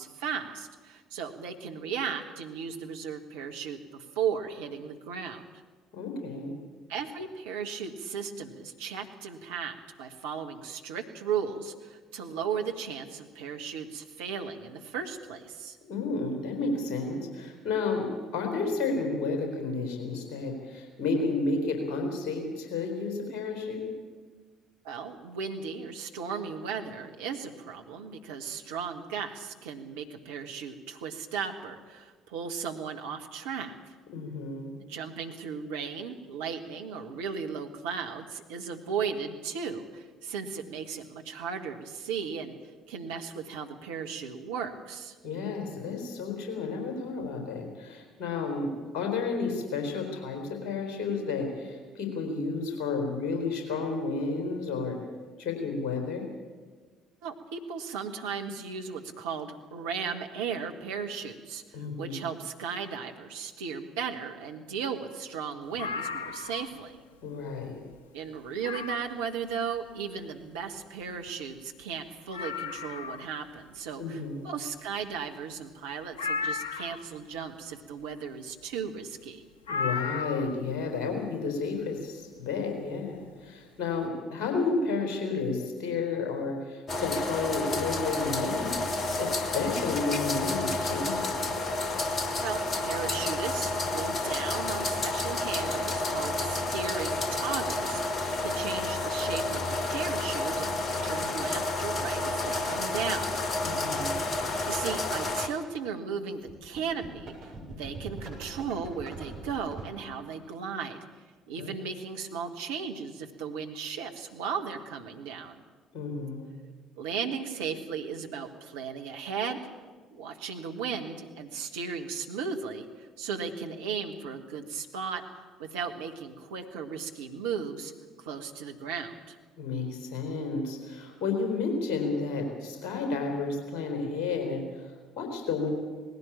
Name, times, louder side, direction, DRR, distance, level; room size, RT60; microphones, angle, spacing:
voice 1, 0.0-5.4 6.9-15.8 24.8-33.8 34.9-42.5 42.9-45.1 57.2-61.6 62.0-67.0 68.1-79.4 92.4-103.3 104.5-111.0 111.5-115.6 117.0-119.6 120.1-125.2 125.6-127.9 128.2-129.4, right 6 dB, 65° right, 4 dB, 1.5 m, -36 dB
voice 2, 5.9-6.6 15.9-18.1 18.3-23.9 34.1-34.8 45.2-55.0 55.4-56.3 61.7-62.3 67.2-67.8 74.0-74.4 79.7-91.4 103.6-104.2 111.6-111.7 115.9-116.5 129.6-135.7, left 4 dB, 55° left, 3 dB, 4.3 m, -32 dB
sound 1, 65.7-66.8 67.3-67.4 67.9-68.0 68.6-69.2 71.0-71.1 71.3-71.4 71.8-71.9 72.3-73.4 76.2-77.1 79.7-80.7 82.0-82.1, left 5 dB, 75° left, 0.6 m, -34 dB
sound 2, 86.9-105.5, left 2 dB, 35° left, 1.9 m, -30 dB
sound 3, 102.0-102.2 102.8-103.0 103.3-105.4 106.5-109.9, right 2 dB, 45° right, 6.8 m, -44 dB
19.0 x 16.0 x 8.7 m, 1.5 s
figure-of-eight pair, 55°, 0 cm